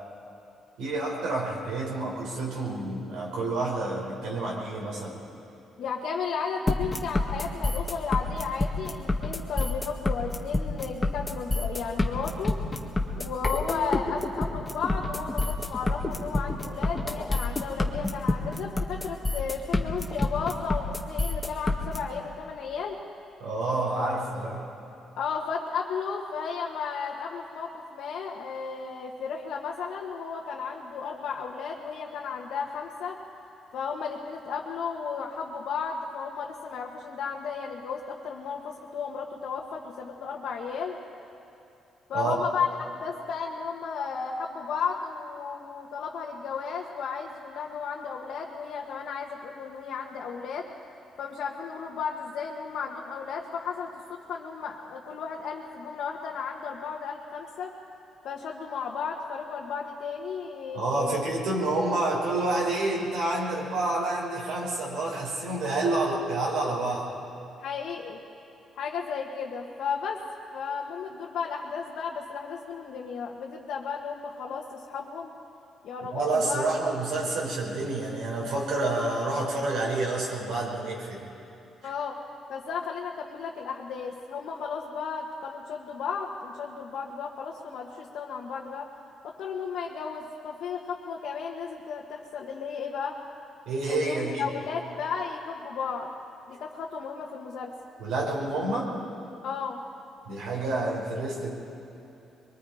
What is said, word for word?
ايه اكتر عن حكايتهم او قصتهم؟ يعني كل واحده بتتكلم عن ايه مثلا؟ يعتمد العدد ده بيحكي عن حياتها الأسر العادية عادي. الاتنين كانوا بيحبوا الاتنين، دي كانت منط- يعني مراته، وهو أخد بعض، وهو ما كانش معرفش إن هو عنده ولاد، وهي كان عندها ولاد، هي كان عندها زي في فترة فيلم روشدي أباظة وديزني اللي كان عنده سبع عيال وثمان عيال. اه عارفه ده. اه فاتقابلوا، فهي ما اتقابلوا في موقف ما، آه، في رحلة مثلا، وهو كان عنده أربع أولاد وهي كان عندها خمسة. فهما الاتنين اتقابلوا وحبوا بعض، فهما لسه ما يعرفوش ان ده عندها، يعني اتجوزت أكتر من مرة، انفصلت هو ومراته توفت وسابت له أربع عيال. فهما اه بقى الأحداث بقى إن هما حبوا بعض، وطلبها للجواز وعايز يقول لها إن هو عنده أولاد، وهي كمان عايزة تقول له إن هي عندها أولاد. فمش عارفين يقولوا لبعض ازاي ان هم عندهم اولاد. فحصلت الصدفه ان هم كل واحد قال في جمله واحده انا عندي اربعه وده قال خمسه، فشدوا مع بعض فرجعوا لبعض اه تاني. فكرته ان هما كل واحد ايه، انت عندك اربعه انا عندي خمسه، خلاص حاسين بيعلوا على بيعلوا على بعض. حقيقي حاجه زي كده. فبس فالمهم تدور بقى الاحداث بقى، بس الاحداث منهم جميله. بتبدا بقى ان هم خلاص اصحابهم يقربوا لا من بعض. الصراحه المسلسل شدني، يعني انا بفكر اروح اتفرج عليه اصلا بعد ما نقفل. اه بس انا خليني اكمل لك الاحداث. هما خلاص بقى كانوا اتشدوا بعض اتشدوا لبعض بقى خلاص، فما قدروش يستغنوا عن بعض بقى، فاضطروا ان هما يتجوزوا. ففي خطوه كمان لازم تحصل، اللي هي ايه بقى؟ ايه ان هي دي؟ الاولاد بقى يحبوا بعض. دي كانت خطوه مهمه في المسلسل. ولادهم هما؟ اه دي حاجه انترستنج.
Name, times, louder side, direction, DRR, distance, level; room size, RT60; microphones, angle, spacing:
voice 1, 0.8-5.2 23.4-24.7 42.1-42.4 60.7-67.1 76.1-81.2 81.8-81.9 93.7-94.4 98.0-99.0 100.3-101.5, right 2 dB, 85° right, -4 dB, 5.3 m, -28 dB
voice 2, 5.8-12.6 13.2-23.0 25.2-33.2 33.7-41.0 42.1-50.7 51.2-57.7 58.2-61.2 67.6-68.2 68.8-70.2 70.5-75.3 75.8-76.7 81.8-82.2 82.5-88.9 89.2-93.2 93.9-96.1 96.5-97.7 99.4-99.8, left 6 dB, 75° left, -2 dB, 1.6 m, -34 dB
sound 1, 6.7-22.0, left 2 dB, 15° left, 2.0 m, -27 dB
23.5 x 22.5 x 5.0 m, 2.8 s
cardioid pair, 90°, 0 cm